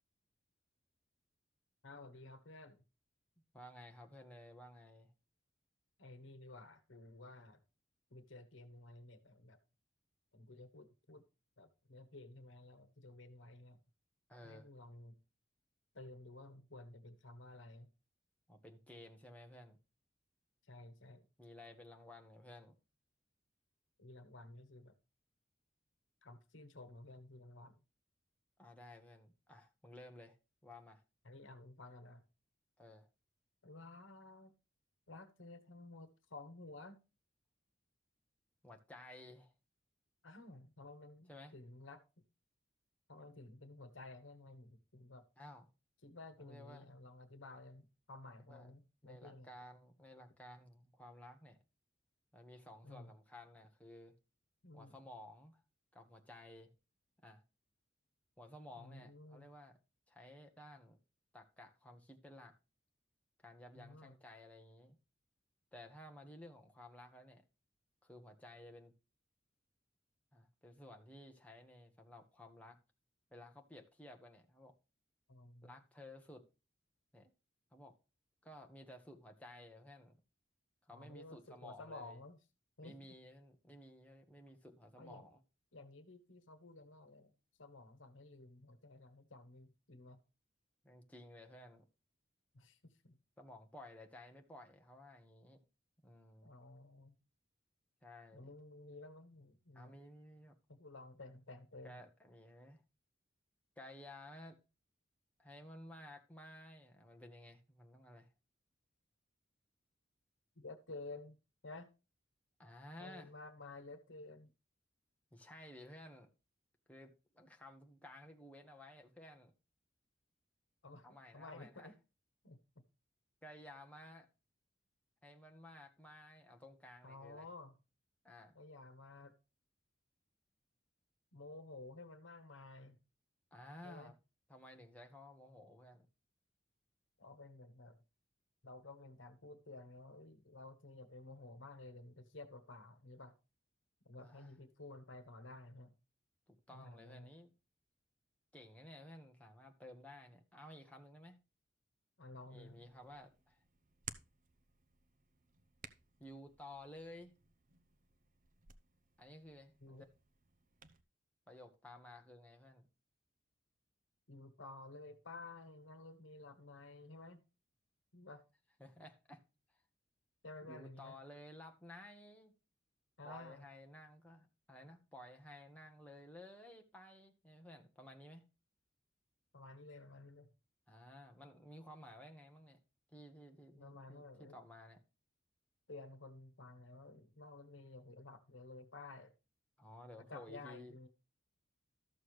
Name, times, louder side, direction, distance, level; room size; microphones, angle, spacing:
voice 1, 1.8-2.8 6.0-7.6 8.1-9.6 10.3-11.2 11.6-13.8 14.4-15.2 15.9-17.9 20.7-21.2 24.0-24.9 26.2-27.7 31.2-32.2 33.6-34.5 35.1-37.0 40.2-42.0 43.1-45.3 46.0-49.5 52.8-53.1 54.6-55.0 58.8-59.5 63.7-64.2 75.3-75.7 80.9-82.4 82.8-83.0 85.0-85.3 85.7-87.3 87.6-90.2 92.5-93.2 96.4-97.1 98.3-99.9 100.7-102.0 110.6-111.4 111.6-111.9 113.0-114.5 120.8-121.1 121.3-121.9 122.4-122.8 127.0-127.8 128.5-129.3 131.3-133.0 133.8-134.1 137.2-138.0 138.6-143.3 144.0-146.0 146.7-147.3 152.2-152.9 159.8-160.0 164.3-167.4 168.1-168.4 170.4-171.2 173.2-173.7 179.5-180.5 183.7-184.6 185.9-189.3 190.2-191.1, left 2 dB, 75° left, 1.2 m, -53 dB
voice 2, 3.5-5.1 14.3-14.7 18.5-19.8 21.4-22.8 28.6-30.4 30.6-31.0 32.8-33.1 38.6-39.5 41.3-41.5 45.4-45.7 46.4-46.9 48.5-48.7 49.0-51.6 52.3-54.2 54.7-55.6 55.9-56.7 57.2-57.4 58.4-59.8 60.1-61.0 61.3-62.5 63.4-65.0 65.7-67.4 68.0-68.9 70.3-72.8 73.3-74.7 75.6-76.5 77.1-77.3 77.7-78.0 78.4-80.2 80.8-82.2 82.8-85.4 90.8-91.9 93.4-95.6 96.0-96.5 98.0-98.5 99.7-100.5 101.8-102.8 103.8-104.6 105.4-108.3 112.6-113.3 115.3-116.3 116.9-119.5 121.0-121.9 123.4-124.3 125.2-127.5 128.2-128.6 133.5-134.1 134.5-136.1 144.2-144.5 146.5-147.5 148.5-151.4 152.5-153.6 156.2-157.4 159.2-160.0 161.5-162.9 168.8-169.4 170.6-172.5 173.2-178.5 180.9-182.8 183.1-185.0 189.8-190.9, left 1 dB, 10° left, 1.3 m, -55 dB
Hands, 152.6-161.0, right 7 dB, 45° right, 0.7 m, -58 dB
13.0 x 6.8 x 3.2 m
head